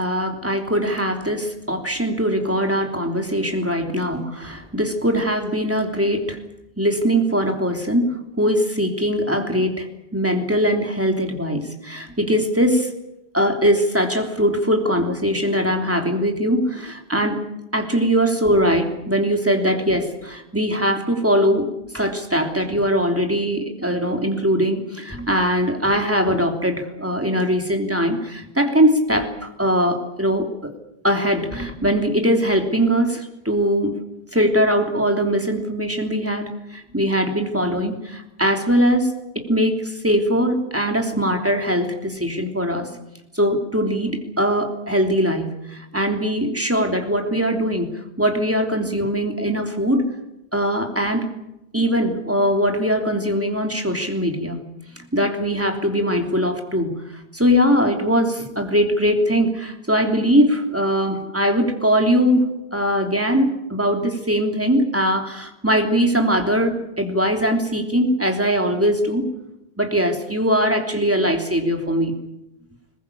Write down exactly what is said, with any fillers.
uh, I could have this option to record our conversation right now. This could have been a great listening for a person who is seeking a great mental and health advice, because this uh, is such a fruitful conversation that I'm having with you. And actually, you are so right when you said that yes, we have to follow such step that you are already uh, you know including, and I have adopted uh, in a recent time, that can step uh, you know ahead when we, it is helping us to filter out all the misinformation we had we had been following, as well as it makes safer and a smarter health decision for us, so to lead a healthy life and be sure that what we are doing, what we are consuming in a food, uh, and even uh, what we are consuming on social media, that we have to be mindful of too. So yeah, it was a great great thing. So I believe uh, I would call you uh, again about the same thing. Uh, might be some other advice I'm seeking, as I always do, but yes, you are actually a life savior for me.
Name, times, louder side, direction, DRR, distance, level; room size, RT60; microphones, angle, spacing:
voice 1, 0.0-6.4 6.8-9.9 10.1-12.9 13.3-17.4 17.7-21.7 21.9-30.7 31.0-34.0 34.3-42.9 43.3-47.9 48.2-50.1 50.5-51.3 51.7-54.6 55.1-56.9 57.3-62.4 62.7-69.3 69.8-72.1, equal, 15° right, 3 dB, 3.2 m, -21 dB
21.5 x 21.0 x 8.5 m, 0.90 s
omnidirectional pair, 1.0 m